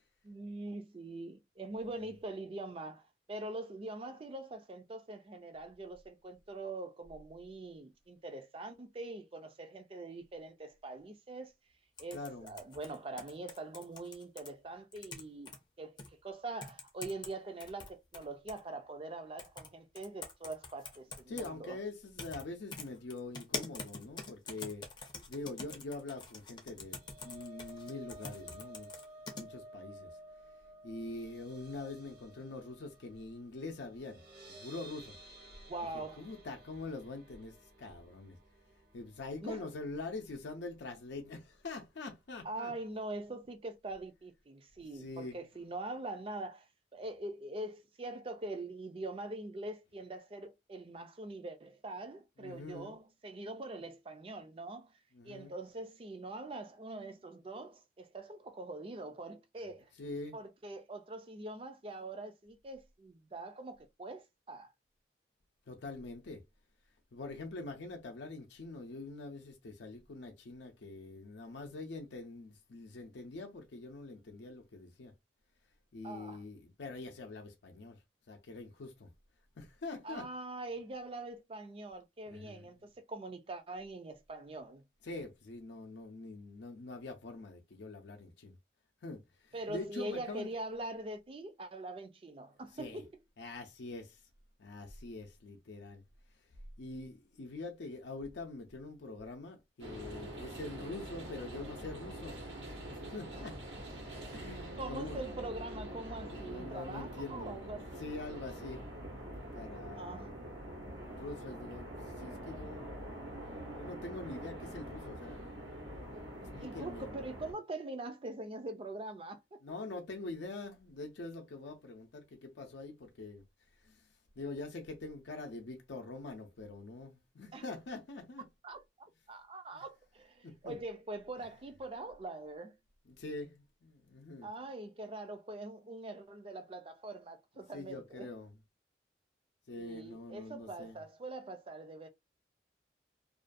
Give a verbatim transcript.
Sí, sí, es muy bonito el idioma, pero los idiomas y los acentos en general yo los encuentro como muy interesante y conocer gente de diferentes países es, Claro. ah, bueno, para mí es algo muy interesante y qué, qué cosa hoy en día tener la tecnología para poder hablar con gente de todas partes del Sí, aunque mundo. es eh, a veces medio incómodo, ¿no? Porque, digo, yo, yo he hablado con gente de mm, mil lugares, ¿no? Muchos países. Y una vez me encontré unos rusos que ni inglés sabían, puro ruso. Dije, Wow. puta, ¿cómo los voy a entender estos cabrones? Y pues ahí con los celulares y usando el translate. Ay, no, eso sí que está difícil, sí, Sí, porque si no hablan nada, eh, eh, es cierto que el idioma de inglés tiende a ser el más universal, creo ujú, yo, seguido por el español, ¿no? Y ujú, entonces si no hablas uno de estos dos, estás un poco jodido, porque, sí, porque otros idiomas ya ahora sí que es- da como que cuesta. totalmente. Por ejemplo, imagínate hablar en chino. Yo una vez este, salí con una china que nada más ella enten- se entendía porque yo no le entendía lo que decía. Ah, Y, pero ella se hablaba español, o sea, que era injusto. ah, ella hablaba español, qué bien, Ajá. entonces comunicaban en español. Sí, pues sí, no, no, ni- no, no había forma de que yo le hablara en chino. Pero De si hecho, me ella acaban... quería hablar de ti, hablaba en chino. Sí, así es, así es, literal. Y, y fíjate, ahorita me metieron un programa que es en ruso, pero yo no sé ruso. ¿Cómo es el programa? ¿Cómo así? ¿Un No, no trabajo o entiendo. algo así? Sí, algo así. Para Ah, ruso, digo, si es que yo, yo no tengo ni idea qué es el ruso, o sea, ¿y cómo, explíquenme. pero ¿y cómo terminaste en ese programa? No, no tengo idea. De hecho, es lo que voy a preguntar, que qué pasó ahí, porque digo, ya sé que tengo cara de Víctor Romano, pero no. Oye, fue por aquí, por Outlier. Sí, ujú, Ay, qué raro, fue un, un error de la plataforma, sí, yo totalmente. creo. Sí, Sí, no, no, eso no sé. pasa, suele pasar de vez.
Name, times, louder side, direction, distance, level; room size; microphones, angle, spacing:
voice 1, 0.2-11.5 12.0-21.8 35.7-36.3 39.4-39.6 42.4-54.9 55.2-59.9 60.3-64.7 76.0-76.4 80.0-84.8 89.5-93.1 103.3-103.5 104.8-108.0 110.0-110.3 116.6-119.6 127.5-127.7 128.6-132.7 134.4-138.3 139.8-142.1, right 2 dB, 30° right, 0.4 m, -43 dB
sound 1, 12.0-14.5 14.9-15.6 16.0-16.1 16.6-17.3 17.6-18.6 19.4-19.7 20.0-21.5 22.2-22.4 22.7-29.4, left 4 dB, 25° left, 0.5 m, -44 dB
voice 2, 12.1-12.5 21.3-24.8 25.3-29.0 29.4-30.1 30.8-34.2 34.5-35.2 35.9-38.4 38.9-42.7 44.9-45.4 52.4-52.9 55.1-55.5 60.0-60.4 65.7-66.4 67.1-75.1 75.9-78.0 78.3-79.1 79.6-80.3 82.3-82.9 85.0-88.6 89.0-90.5 92.7-93.0 93.4-94.2 94.6-96.0 96.8-102.4 102.9-103.6 104.3-105.2 106.2-108.8 109.5-110.3 111.0-112.9 113.8-115.5 116.5-117.1 119.6-123.4 123.8-124.1 124.4-128.4 129.7-129.8 130.4-130.8 133.1-134.5 137.7-138.5 139.7-141.0, left 3 dB, 80° left, 0.5 m, -44 dB
sound 2, 26.6-40.8 41.2-41.4 41.7-41.8, right 1 dB, 60° right, 0.8 m, -55 dB
sound 3, 99.8-117.5, right 1 dB, 90° right, 1.1 m, -45 dB
2.4 x 2.2 x 2.5 m
head